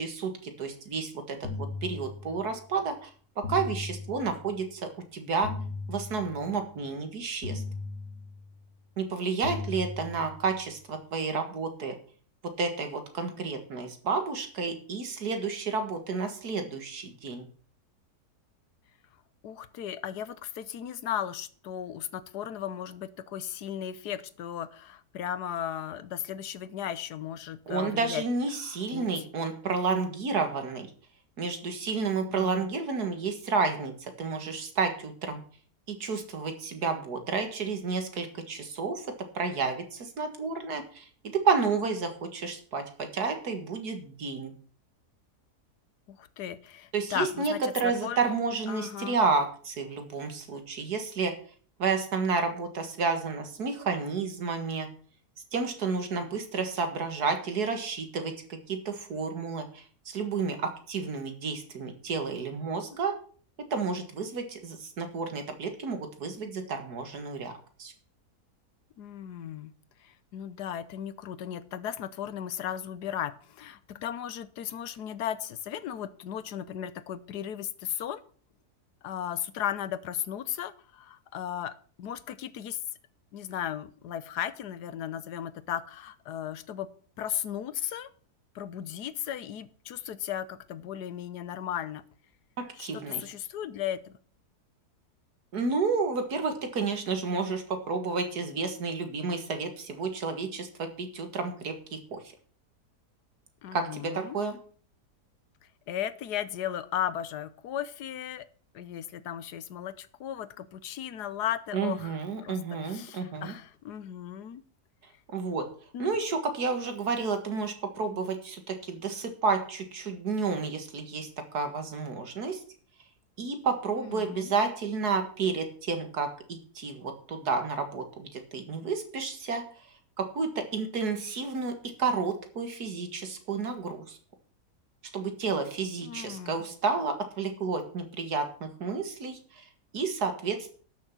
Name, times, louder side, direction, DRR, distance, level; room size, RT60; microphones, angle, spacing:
voice 1, 0.0-3.1 3.4-5.5 5.9-7.6 9.0-11.9 12.6-17.5 27.7-30.9 31.4-35.4 35.9-44.5 46.9-51.4 51.8-54.9 55.5-63.2 63.7-67.5 67.8-67.9 92.6-93.3 95.5-102.2 103.7-104.6 111.7-113.6 115.3-115.7 116.0-122.6 123.4-129.6 130.2-134.2 135.1-140.7, right 4 dB, 75° right, 7 dB, 2.2 m, -31 dB
sound 1, 1.4-2.6 3.4-4.6 5.4-6.6 7.4-8.6 9.4-10.6, left 3 dB, 50° left, 1.8 m, -38 dB
voice 2, 19.4-28.2 28.7-29.1 32.3-32.7 46.1-48.2 48.7-49.2 69.0-69.7 70.0-78.2 79.0-82.8 83.3-86.9 87.2-88.1 88.5-92.0 92.8-94.2 103.6-104.4 105.9-108.4 108.7-112.1 112.4-112.6 112.8-114.6 115.9-116.2 124.0-124.5 136.0-136.7, left 10 dB, 85° left, 15 dB, 1.4 m, -36 dB
12.5 x 6.5 x 6.1 m, 0.44 s
omnidirectional pair, 1.7 m